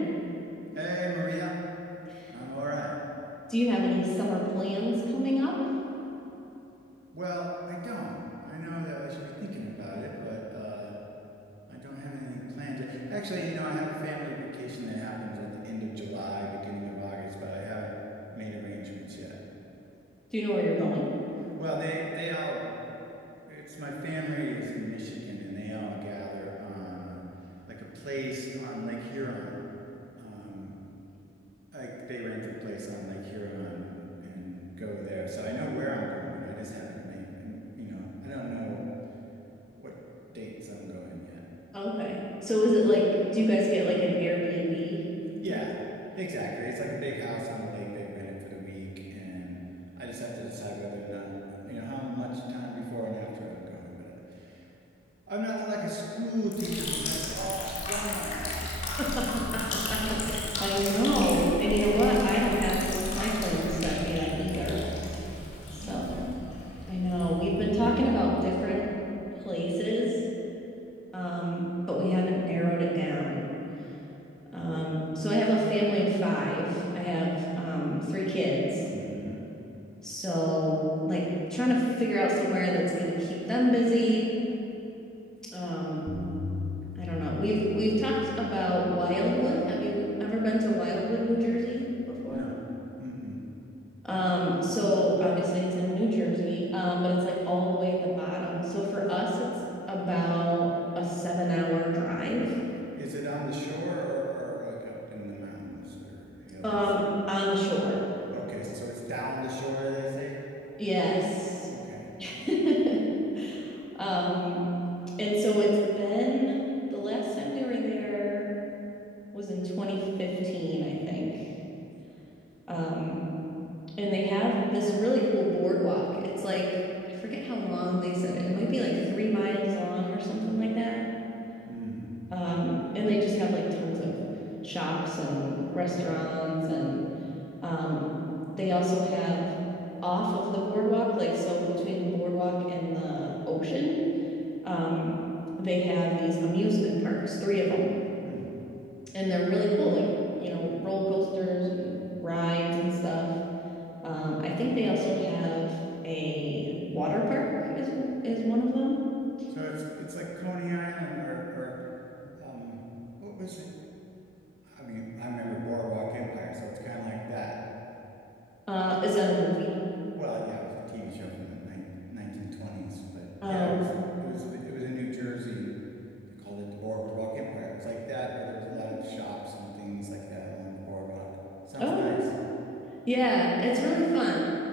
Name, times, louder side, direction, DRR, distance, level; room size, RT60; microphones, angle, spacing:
voice 1, 0.7-1.5 2.3-3.0 7.1-11.0 11.7-17.9 18.3-19.3 21.6-22.6 23.5-27.2 27.7-29.6 30.2-30.8 31.7-38.8 39.8-39.9 40.3-41.4 45.4-45.7 46.2-49.6 50.0-51.3 51.6-54.6 55.3-58.7 65.8-66.3 78.9-79.4 92.3-92.6 93.0-93.4 103.0-106.8 108.3-110.4 111.6-112.1 131.7-132.1 148.2-148.5 159.5-161.7 162.4-162.8 163.2-163.7 164.7-167.5 170.2-171.8 172.1-173.9 174.2-175.7 176.4-181.3 181.7-182.2, right 1 dB, 55° right, -2 dB, 1.8 m, -36 dB
voice 2, 3.5-5.6 20.3-21.1 41.7-45.0 45.5-45.6 59.0-64.8 65.8-66.0 66.9-68.9 69.4-70.1 71.1-73.5 74.5-78.7 80.0-80.8 81.1-81.2 81.5-84.3 85.5-86.1 87.0-92.4 94.1-99.5 99.9-102.6 106.6-108.1 110.8-111.7 112.2-113.0 113.3-113.7 114.0-114.6 115.2-116.6 116.9-118.5 119.3-121.5 122.7-123.2 124.0-126.7 127.0-131.1 132.3-134.2 134.6-137.0 137.6-138.1 138.6-139.5 140.0-144.0 144.6-145.2 145.6-147.9 149.1-150.1 150.4-153.3 154.0-155.8 156.0-159.0 168.7-169.7 173.4-173.8 178.7-179.0 181.8-182.2 183.1-184.4, equal, 5° left, -7 dB, 2.8 m, -28 dB
Liquid, 56.5-69.0, left 2 dB, 40° left, 2.7 m, -35 dB
Bass guitar, 86.1-92.3, left 5 dB, 25° right, 1.7 m, -41 dB
12.5 x 12.5 x 5.7 m, 3.0 s
head